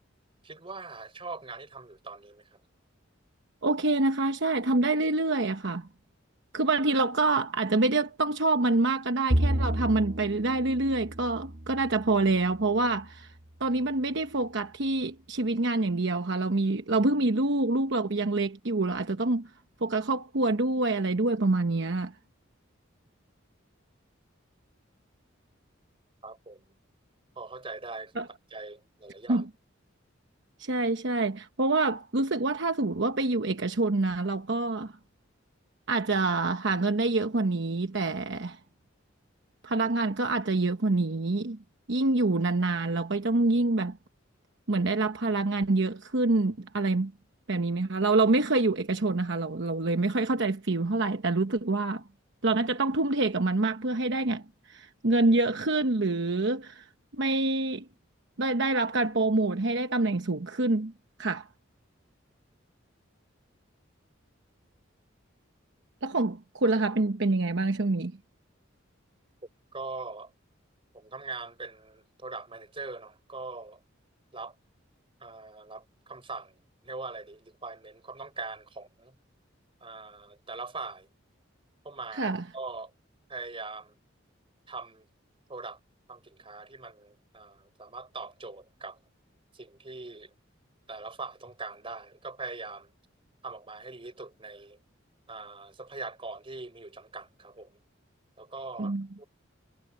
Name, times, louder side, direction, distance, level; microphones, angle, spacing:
voice 1, 0.4-2.5 26.2-26.8 27.3-28.2 28.5-29.4 69.7-70.3 70.9-73.8 74.3-74.5 75.2-76.6 76.8-79.1 79.8-81.1 81.8-82.9 83.3-84.0 84.7-85.1 85.5-85.8 86.1-89.0 89.5-90.3 90.9-92.9 93.4-94.8 95.3-97.8 98.4-99.2, right 3 dB, 25° right, 4.8 m, -41 dB
voice 2, 3.6-5.9 6.5-13.3 13.6-19.5 19.8-22.1 28.2-28.3 29.3-29.4 30.6-34.9 35.9-38.6 39.6-41.6 41.9-44.0 44.7-47.1 47.5-52.0 52.4-56.9 57.1-57.9 58.4-60.9 61.2-61.5 66.0-68.1 82.1-82.4 98.8-99.2, right 2 dB, 60° right, 1.0 m, -26 dB
Bowed string instrument, 9.3-12.8, right 1 dB, 45° right, 1.8 m, -31 dB
head